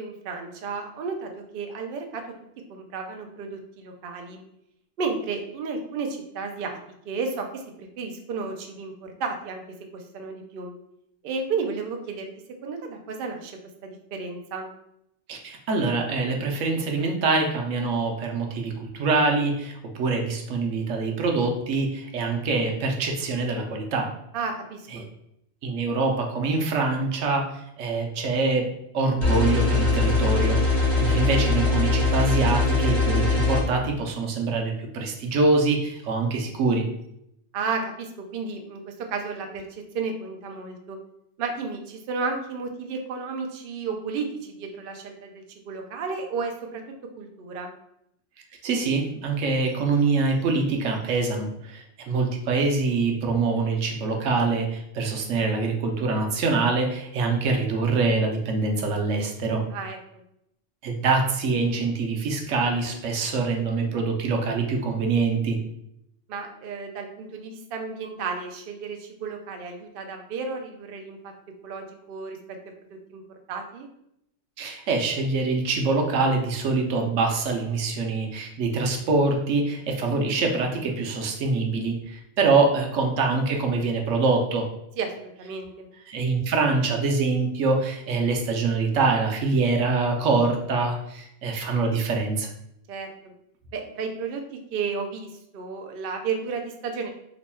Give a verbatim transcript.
In Francia ho notato che al mercato tutti compravano prodotti locali, mentre in alcune città asiatiche so che si preferiscono cibi importati anche se costano di più. E quindi volevo chiederti, secondo te da cosa nasce questa differenza? Allora, ehm, le preferenze alimentari cambiano per motivi culturali, oppure disponibilità dei prodotti e anche percezione della qualità. Ah, E capisco. in Europa come in Francia, ehm, c'è orgoglio per il territorio, mentre invece in alcune città asiatiche i prodotti importati possono sembrare più prestigiosi o anche sicuri. Ah, capisco, quindi in questo caso la percezione conta molto. Ma dimmi, ci sono anche motivi economici o politici dietro la scelta del cibo locale o è soprattutto cultura? Sì, sì, anche economia e politica pesano e molti paesi promuovono il cibo locale per sostenere l'agricoltura nazionale e anche ridurre la dipendenza dall'estero. Ah, ecco. E dazi e incentivi fiscali spesso rendono i prodotti locali più convenienti. Ma, ehm, dal punto di vista ambientale scegliere cibo locale aiuta davvero a ridurre l'impatto ecologico rispetto ai prodotti importati? E scegliere il cibo locale di solito abbassa le emissioni dei trasporti e favorisce pratiche più sostenibili, però eh, conta anche come viene prodotto. Sì, assolutamente. E in Francia, ad esempio, ehm, le stagionalità e la filiera corta, ehm, fanno la differenza. Certo. Beh, tra i prodotti che ho visto, la verdura di stagione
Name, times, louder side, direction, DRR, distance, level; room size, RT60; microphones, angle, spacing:
voice 1, 0.0-2.2 2.7-4.4 5.0-6.8 7.1-9.6 9.9-10.7 11.2-12.3 12.6-13.5 13.8-14.7 24.3-25.1 33.7-33.9 37.5-41.0 41.4-46.8 47.2-47.7 59.7-60.2 66.3-71.3 71.6-72.6 73.1-73.2 73.5-73.9 85.0-85.9 92.9-93.3 93.7-94.4 94.7-97.1, right 4 dB, 60° right, 3 dB, 0.6 m, -33 dB
voice 2, 15.3-24.1 24.9-25.0 25.6-28.7 28.9-36.9 48.6-59.6 60.8-65.6 74.6-84.7 86.1-92.5, right 3 dB, 85° right, 2 dB, 1.0 m, -24 dB
sound 1, 29.2-33.6, left 3 dB, 40° left, 1.4 m, -22 dB
3.1 x 2.2 x 4.1 m, 0.77 s
omnidirectional pair, 1.3 m